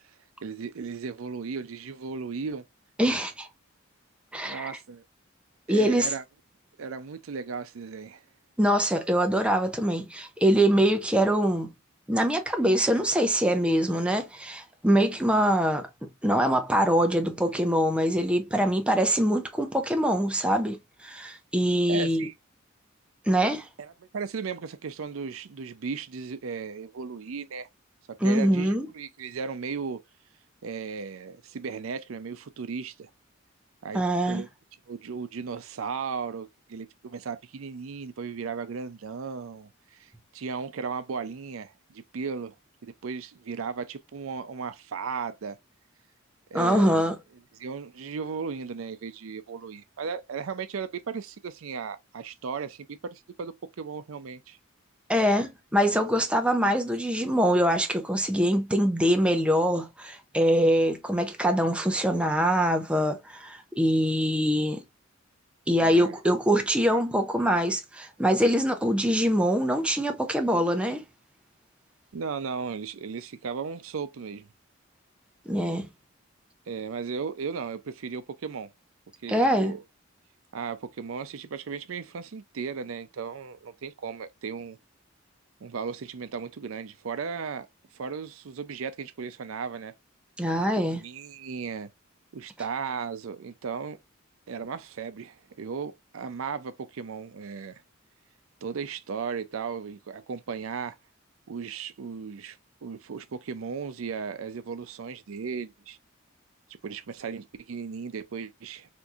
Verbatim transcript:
Eles, eles evoluíam, digivoluíam. Nossa. E eles... Era, era muito legal esse desenho. Nossa, eu adorava também. Ele meio que era um... Na minha cabeça, eu não sei se é mesmo, né? Meio que uma... Não é uma paródia do Pokémon, mas ele, pra mim, parece muito com Pokémon, sabe? E... É, né? Era bem parecido mesmo com essa questão dos, dos bichos de, é, evoluir, né? Só que uhum. ele era de, eles eram meio é, cibernéticos, né? Meio futurista. Aí ah. tipo, o, o dinossauro, ele começava pequenininho, depois virava grandão. Tinha um que era uma bolinha de pelo, que depois virava tipo uma, uma fada. Aham. Uhum. Eles iam evoluindo, né, em vez de evoluir. Mas era, era, realmente era bem parecido, assim, a, a história, assim, bem parecida com a do Pokémon, realmente. É, mas eu gostava mais do Digimon. Eu acho que eu conseguia entender melhor é, como é que cada um funcionava. E, e aí eu, eu curtia um pouco mais. Mas eles, o Digimon não tinha Pokébola, né? Não, não, eles, eles ficavam soltos mesmo. É. É, mas eu, eu não, eu preferia o Pokémon. Porque é. A Pokémon eu assisti praticamente minha infância inteira, né? Então não tem como, tem um, um valor sentimental muito grande. Fora, fora os, os objetos que a gente colecionava, né? Ah, é. Minha, os Tazo, então era uma febre. Eu amava Pokémon, é, toda a história e tal, e acompanhar os, os, os, os Pokémons e a, as evoluções deles. Tipo, eles começarem pequenininho, depois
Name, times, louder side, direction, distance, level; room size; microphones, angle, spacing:
voice 1, 0.4-2.6 4.4-5.0 5.7-6.2 6.8-8.2 21.9-22.3 23.8-27.7 28.1-30.0 30.6-33.1 33.8-34.5 34.9-42.5 42.8-45.6 46.5-47.1 47.5-54.6 65.8-66.4 72.1-74.5 76.7-78.7 79.2-79.8 80.5-84.8 85.6-87.7 87.9-89.9 90.7-91.9 92.3-94.0 94.5-97.8 98.6-101.0 101.5-102.6 102.8-106.0 106.8-108.9, right 5 dB, 85° right, 0.5 m, -36 dB
voice 2, 3.0-3.5 4.3-4.7 5.7-6.1 8.6-11.7 12.1-15.9 16.2-22.3 23.3-23.7 28.2-28.9 33.9-34.4 46.5-47.2 55.1-64.8 65.7-71.0 75.5-75.9 79.3-79.7 90.4-91.0, equal, 5° right, 0.5 m, -24 dB
4.3 x 2.6 x 2.4 m
head